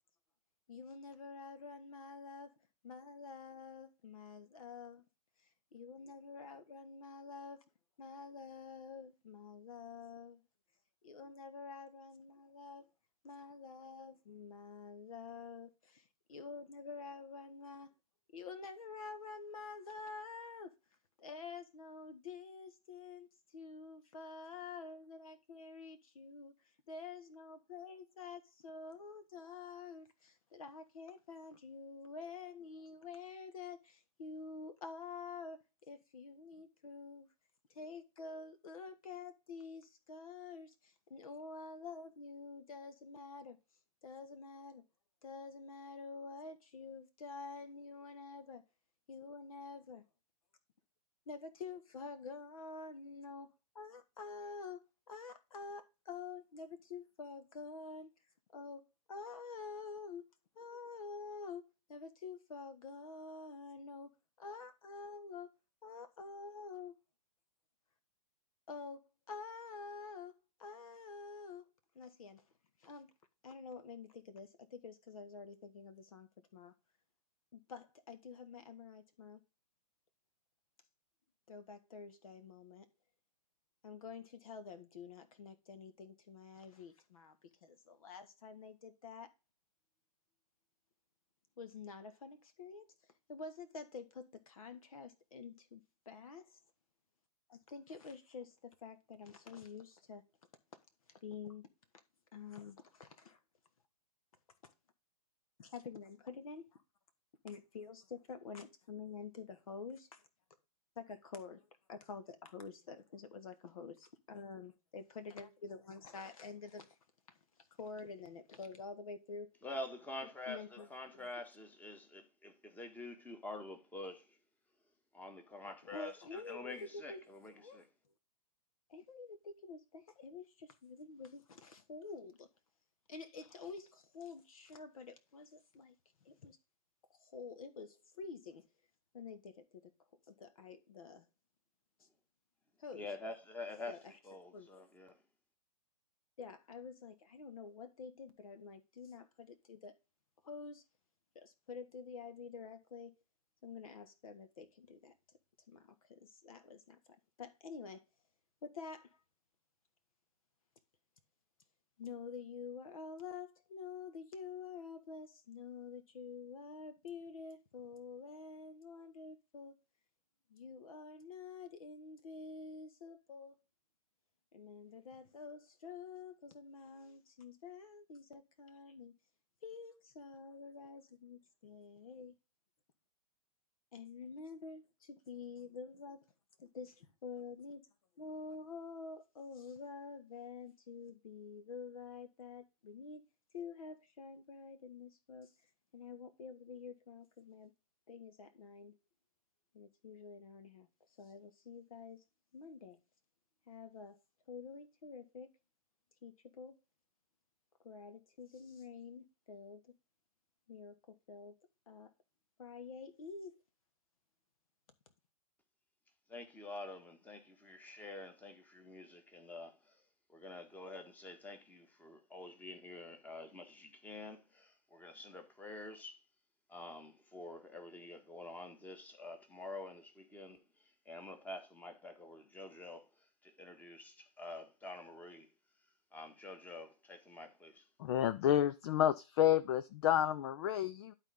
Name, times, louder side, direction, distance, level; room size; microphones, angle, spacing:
voice 1, 0.7-2.5 2.8-5.1 5.7-7.6 8.0-10.5 11.0-12.9 13.2-17.9 18.3-20.7 21.2-26.5 26.9-37.3 37.7-43.6 44.0-44.8 45.2-48.6 49.1-50.0 51.3-53.5 53.8-58.1 58.5-58.8 59.1-60.2 60.6-61.6 61.9-64.1 64.4-65.5 65.8-66.9 68.7-71.7 72.0-72.4 72.8-73.1 73.4-76.7 77.5-79.4 81.5-82.9 83.8-89.3 91.6-92.9 93.3-96.6 97.5-100.2 101.1-101.7 102.3-103.4 105.6-106.8 107.4-110.2 111.0-117.0 117.8-119.5 120.5-121.3 125.8-127.3 127.6-127.8 128.9-132.5 133.1-136.0 136.2-136.6 137.2-138.7 139.1-139.9 140.3-141.3 142.8-143.2 143.7-144.7 146.4-149.9 150.4-150.8 151.4-153.2 153.6-155.1 155.7-157.0 157.4-158.0 158.6-159.2 162.0-169.7 170.5-173.6 174.5-179.2 179.6-182.4 183.9-186.3 186.6-187.8 188.2-193.2 193.5-195.5 195.9-197.7 198.1-198.9 199.7-200.9 201.2-202.2 202.5-203.0 203.7-204.2 204.5-205.6 206.2-206.8 207.8-209.9 210.7-211.6 211.9-212.1 212.6-213.6, left 5 dB, 60° left, 1.6 m, -48 dB
voice 2, 119.6-124.4 125.1-127.9 142.9-145.2 216.3-220.0 220.3-226.2 226.7-235.5 236.1-237.9, left 2 dB, 10° left, 1.5 m, -48 dB
voice 3, 238.0-241.1, left 11 dB, 40° left, 0.6 m, -30 dB
11.5 x 4.1 x 5.1 m
figure-of-eight pair, 115°, 21 cm